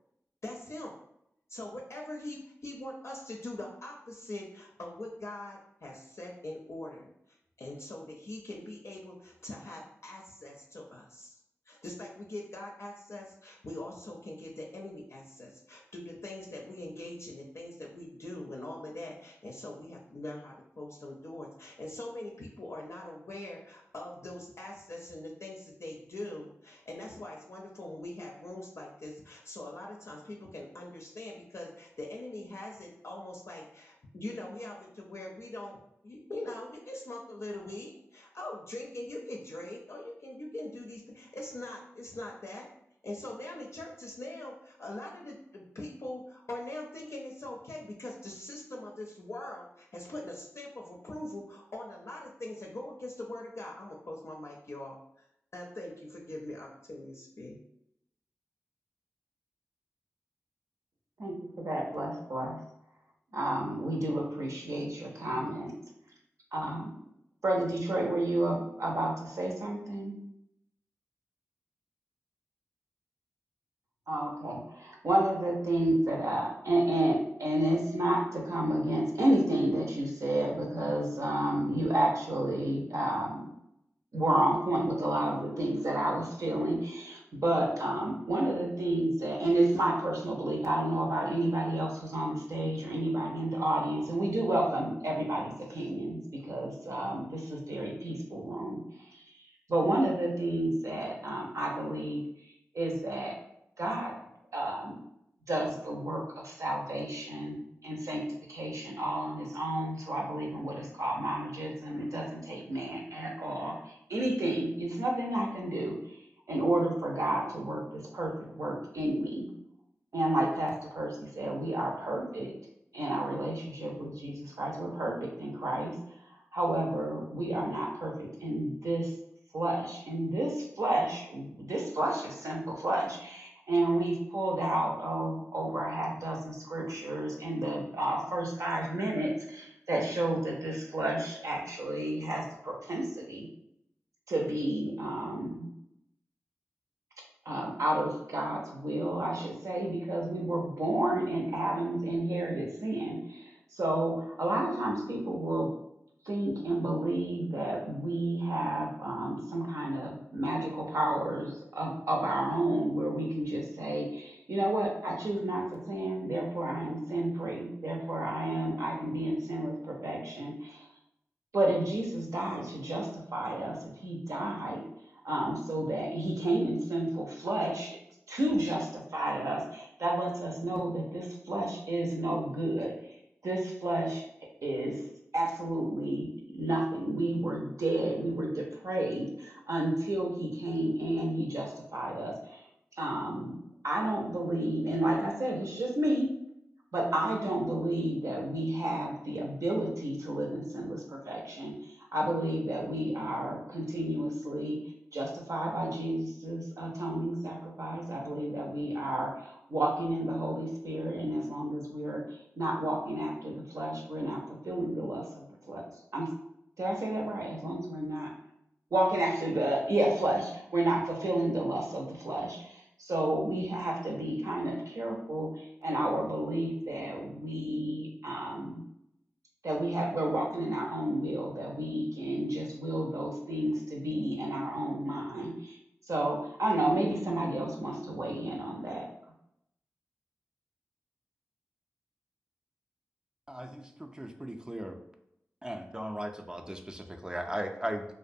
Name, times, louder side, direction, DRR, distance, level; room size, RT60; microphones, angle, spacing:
voice 1, 0.4-0.9 1.5-11.4 11.7-35.8 36.0-42.7 43.0-55.3 55.5-57.6, left 1 dB, 60° left, -1 dB, 0.4 m, -43 dB
voice 2, 61.2-62.6 63.3-65.7 66.5-66.9 67.4-70.2 74.1-83.4 84.1-98.8 99.1-102.2 102.7-103.4 103.8-104.1 104.5-105.0 105.5-116.2 116.5-119.5 120.1-122.5 122.9-125.9 126.5-129.1 129.5-143.5 144.3-145.7 147.5-155.7 156.2-170.9 171.5-174.8 175.2-178.0 178.3-182.9 183.4-184.2 184.6-185.0 185.3-192.6 193.0-193.6 193.8-196.3 196.9-201.7 202.1-204.8 205.1-212.2 212.6-215.8 216.1-216.3 216.8-218.3 218.9-228.8 229.6-235.8 236.1-239.0, right 1 dB, 75° right, -1 dB, 0.6 m, -31 dB
voice 3, 243.5-245.0 245.6-248.1, equal, 15° right, 4 dB, 0.3 m, -37 dB
2.5 x 2.2 x 2.6 m, 0.77 s
cardioid pair, 45°, 5 cm